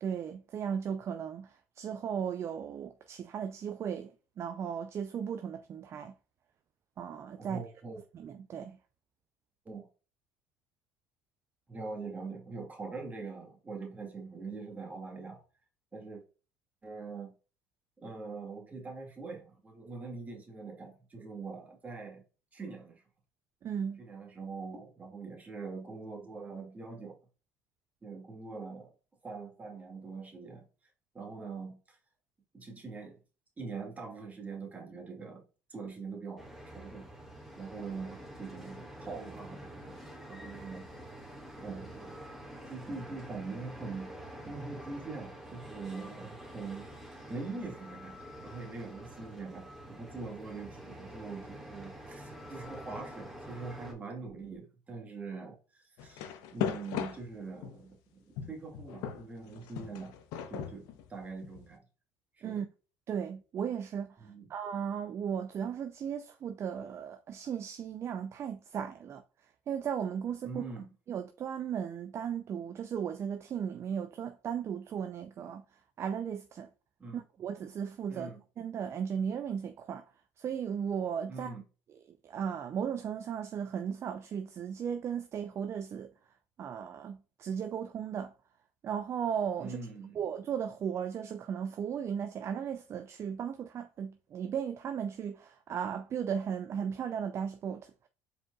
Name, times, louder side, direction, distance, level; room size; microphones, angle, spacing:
voice 1, 0.0-6.1 7.0-7.6 8.1-8.8 23.6-24.0 62.4-62.7 63.1-69.2 69.7-70.6 71.1-75.6 76.0-76.7 77.1-80.0 80.4-81.5 82.1-86.1 86.6-88.3 88.8-89.8 90.1-98.1, right 8 dB, 45° right, 0.5 m, -36 dB
voice 2, 7.4-8.0 9.7-9.9 11.7-15.4 15.9-16.2 16.8-17.3 18.0-22.2 22.5-23.0 24.0-27.2 28.0-28.9 29.2-30.7 31.1-32.0 32.5-33.2 33.6-35.4 35.7-37.1 37.6-40.0 40.3-40.9 41.6-42.1 42.7-44.2 44.4-46.9 47.3-60.1 60.5-61.8 62.4-62.6 64.2-64.5 70.4-70.9 77.0-77.2 78.1-78.4 81.3-81.6 89.6-90.2, right 4 dB, 25° right, 2.1 m, -43 dB
sound 1, 36.4-53.9, equal, ahead, 1.9 m, -47 dB
sound 2, 56.0-57.8 58.4-61.6, left 9 dB, 75° left, 0.7 m, -38 dB
4.9 x 4.6 x 2.3 m
supercardioid pair, 90°, 7 cm